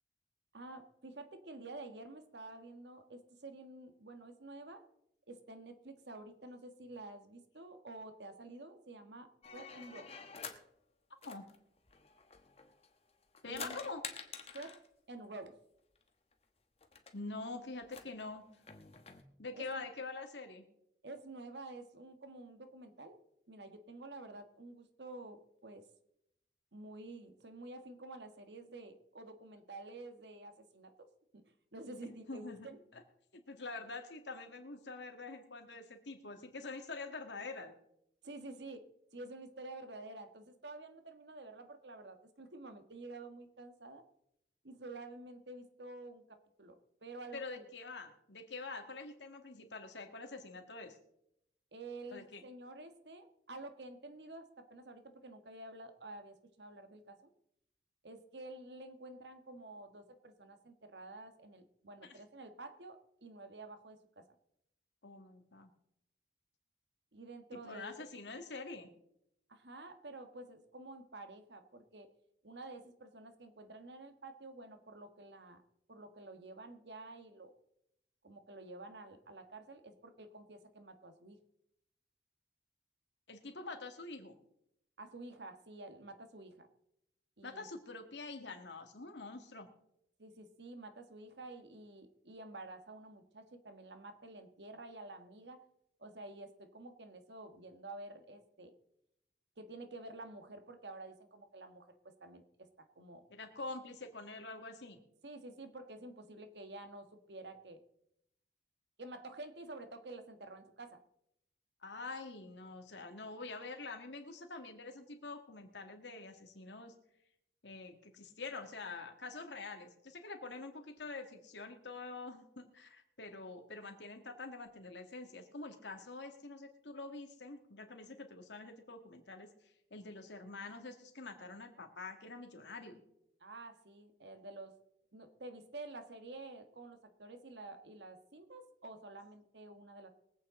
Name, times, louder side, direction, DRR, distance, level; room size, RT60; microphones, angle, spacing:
voice 1, 0.5-4.8 5.3-10.1 13.4-13.8 14.5-14.7 15.1-15.5 19.5-19.8 21.0-23.1 23.5-25.8 26.7-31.1 31.7-32.8 38.2-38.8 39.1-44.0 44.6-46.7 47.0-47.6 51.7-57.3 58.0-64.2 67.1-67.9 69.5-72.1 72.4-75.6 75.9-77.5 78.2-81.4 85.0-86.7 87.4-87.7 90.2-95.6 96.0-98.7 99.6-101.9 102.2-102.4 102.8-103.2 105.2-107.8 109.0-111.0 133.4-134.7 135.1-140.1, right 2 dB, 75° right, 8 dB, 1.5 m, -50 dB
everything should be recorded. broken tape recorder, 9.4-10.6 11.2-12.9 13.2-14.9 16.0-16.1 16.3-16.4 16.8-17.1 17.8-19.2, left 6 dB, 35° left, 1.2 m, -48 dB
voice 2, 13.4-14.0 14.5-14.7 17.1-18.4 19.4-20.7 32.0-33.0 33.3-37.7 47.3-51.0 52.1-52.4 62.0-62.2 65.0-65.7 67.5-68.9 83.3-84.4 87.4-89.7 103.3-105.0 111.8-117.0 117.6-133.0, left 3 dB, 85° left, 5 dB, 1.9 m, -46 dB
22.5 x 8.5 x 3.8 m, 0.77 s
head